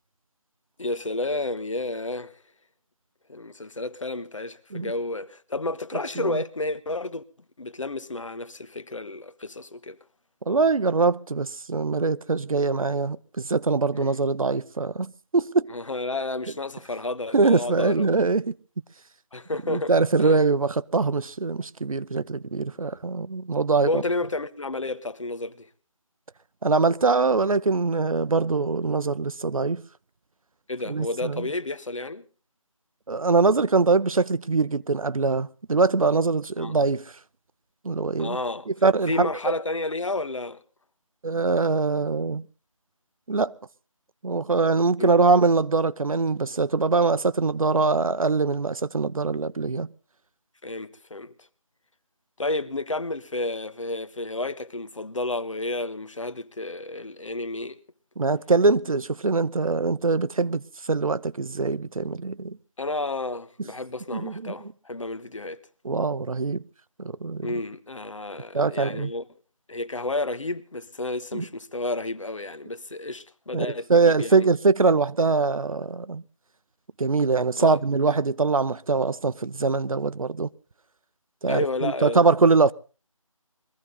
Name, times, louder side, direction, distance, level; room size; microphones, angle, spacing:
voice 1, 0.8-2.3 3.3-7.2 7.6-10.0 14.0-14.1 15.7-18.1 19.3-19.9 20.2-20.4 23.8-25.7 30.7-32.2 36.6-36.7 38.2-38.7 39.1-40.6 45.0-45.2 50.6-51.3 52.4-57.8 62.8-65.6 67.4-69.2 69.7-74.5 77.6-77.8 81.5-82.3, left 2 dB, 65° left, 1.5 m, -31 dB
voice 2, 10.5-15.7 17.3-18.5 19.7-24.0 26.6-29.8 30.9-31.5 33.1-37.1 37.8-38.4 38.7-39.3 41.2-42.4 43.3-43.5 44.2-49.9 58.2-62.6 64.1-64.7 65.8-66.6 67.0-67.5 68.5-69.1 71.3-71.4 73.5-76.2 77.0-80.5 81.4-82.7, right 4 dB, 75° right, 0.8 m, -23 dB
22.0 x 15.0 x 4.0 m
figure-of-eight pair, 175°, 18 cm